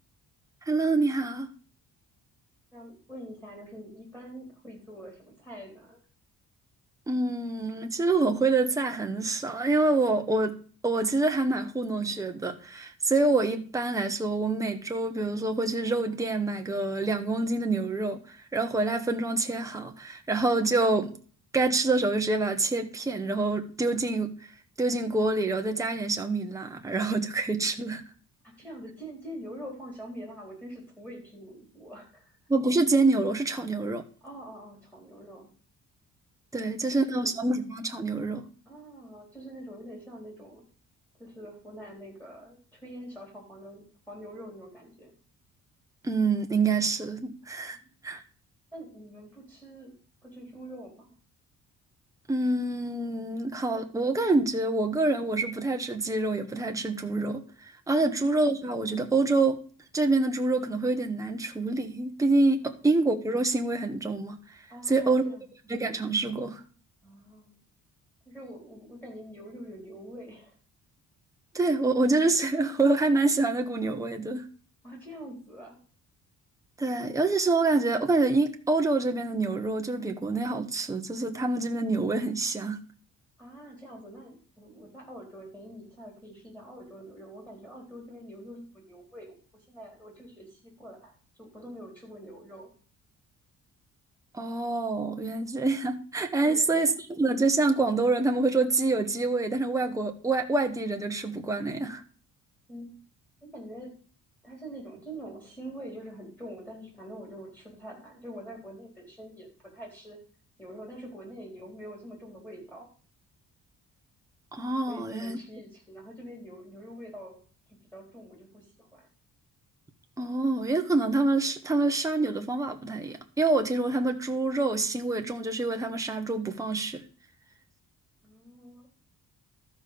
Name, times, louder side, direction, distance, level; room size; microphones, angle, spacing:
voice 1, 0.7-1.5 7.1-21.1 21.5-24.5 24.8-28.0 32.5-34.0 36.5-38.5 46.0-47.8 48.0-48.2 52.3-59.6 59.9-64.4 64.9-65.2 65.7-66.6 71.5-74.5 76.8-82.8 94.3-102.0 114.5-115.4 120.2-127.0, right 3 dB, 10° right, 0.9 m, -26 dB
voice 2, 2.7-6.0 28.6-32.4 34.2-35.5 36.5-37.3 38.7-40.6 41.2-45.1 47.8-47.9 48.7-49.9 50.2-51.2 64.7-65.4 67.0-67.6 68.3-70.5 74.8-75.8 83.4-91.1 91.4-92.7 96.4-96.8 102.7-103.0 103.4-103.9 104.4-110.2 110.6-112.9 114.9-117.4 117.7-119.1 128.2-128.9, equal, 5° left, 4.1 m, -45 dB
12.5 x 5.1 x 6.8 m
cardioid pair, 175°, 32 cm